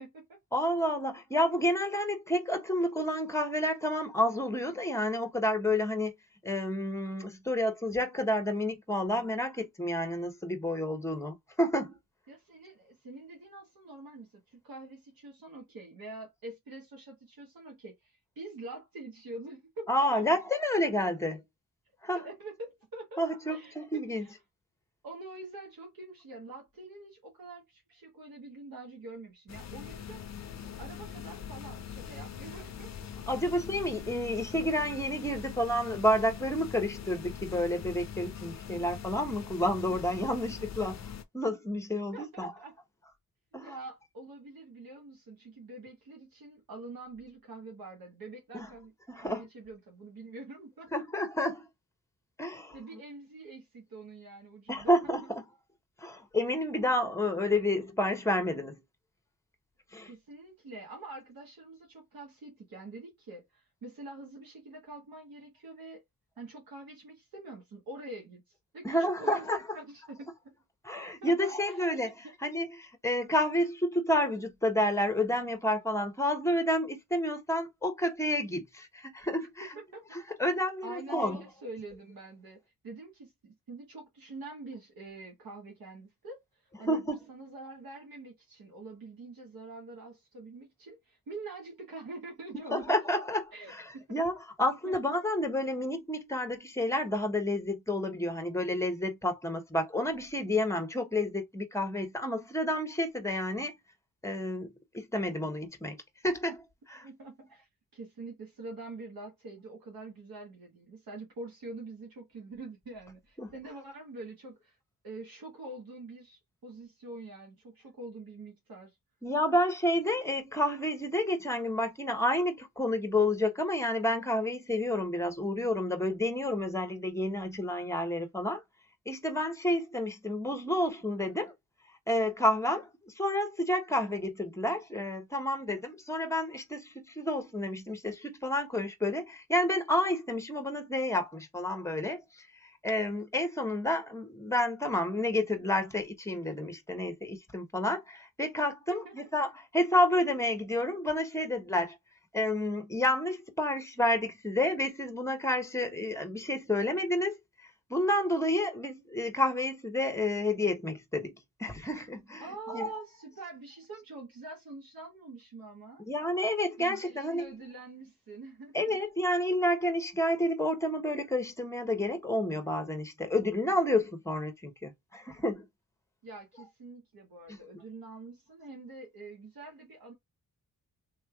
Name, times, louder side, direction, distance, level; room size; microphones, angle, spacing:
voice 1, 0.0-0.4 12.3-20.3 22.1-24.3 25.0-30.2 30.8-32.9 39.9-40.0 42.1-42.8 43.6-48.9 49.2-50.9 52.7-55.3 60.1-66.0 66.4-68.4 68.7-69.5 69.7-70.5 71.2-71.9 79.7-80.0 80.8-86.4 86.8-92.9 93.5-94.2 94.8-95.0 107.0-107.7 107.9-114.8 115.0-118.9 148.9-149.3 162.4-166.0 166.8-169.0 176.2-180.1, right 2 dB, 70° right, 1.2 m, -45 dB
voice 2, 0.5-6.1 6.4-11.9 19.9-21.4 22.0-22.2 23.2-24.3 33.3-41.0 41.3-42.5 43.5-43.7 48.5-48.7 49.1-49.5 50.9-51.7 52.4-52.8 54.7-55.4 56.0-58.8 59.9-60.1 68.8-69.6 70.8-79.7 80.1-81.4 86.9-87.2 92.7-94.3 94.6-103.7 104.2-106.0 106.2-106.6 106.9-107.0 113.4-113.5 119.2-128.6 129.1-131.5 132.1-142.2 142.6-152.0 152.3-157.4 157.9-161.3 161.6-162.9 166.1-167.5 168.7-175.6, left 1 dB, 10° left, 0.9 m, -30 dB
sound 1, 29.5-41.2, left 8 dB, 45° left, 0.5 m, -42 dB
3.6 x 3.2 x 2.3 m
wide cardioid pair, 95°, 37 cm